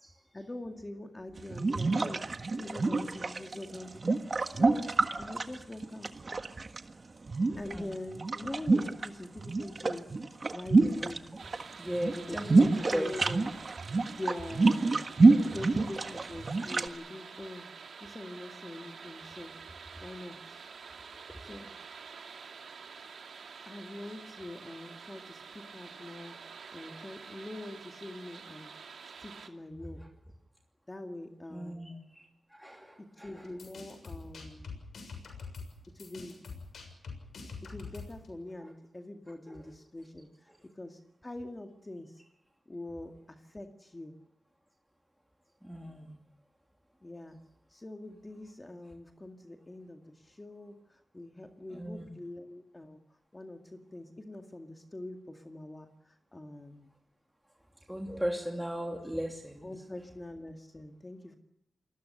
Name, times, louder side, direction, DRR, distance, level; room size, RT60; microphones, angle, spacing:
voice 1, 0.3-2.2 2.6-4.1 4.5-4.9 5.2-6.1 7.6-10.1 10.5-11.2 12.3-13.3 14.2-15.1 15.4-17.7 18.0-19.5 20.0-20.4 21.4-21.7 23.7-26.3 26.7-28.7 29.2-30.0 30.9-31.8 33.2-34.7 35.9-36.3 37.6-40.3 40.8-42.1 42.7-44.1 47.0-47.4 47.7-53.0 53.3-55.9 56.3-56.9 59.6-61.4, left 1 dB, 20° left, 4 dB, 2.1 m, -43 dB
sound 1, 1.4-6.8 7.3-9.1 9.4-11.6 11.9-16.9, right 3 dB, 40° right, 1.6 m, -27 dB
sound 2, 11.4-29.5, right 5 dB, 80° right, 2.5 m, -48 dB
voice 2, 11.8-13.4 20.8-21.2 29.9-30.1 31.5-33.5 38.6-38.7 39.3-39.7 40.5-40.6 45.6-46.2 51.7-52.1 57.9-59.7, equal, ahead, 1 dB, 2.9 m, -38 dB
sound 3, 33.4-38.3, left 5 dB, 80° left, 7.1 m, -44 dB
28.5 x 20.5 x 6.7 m, 0.79 s
wide cardioid pair, 95°, 0 cm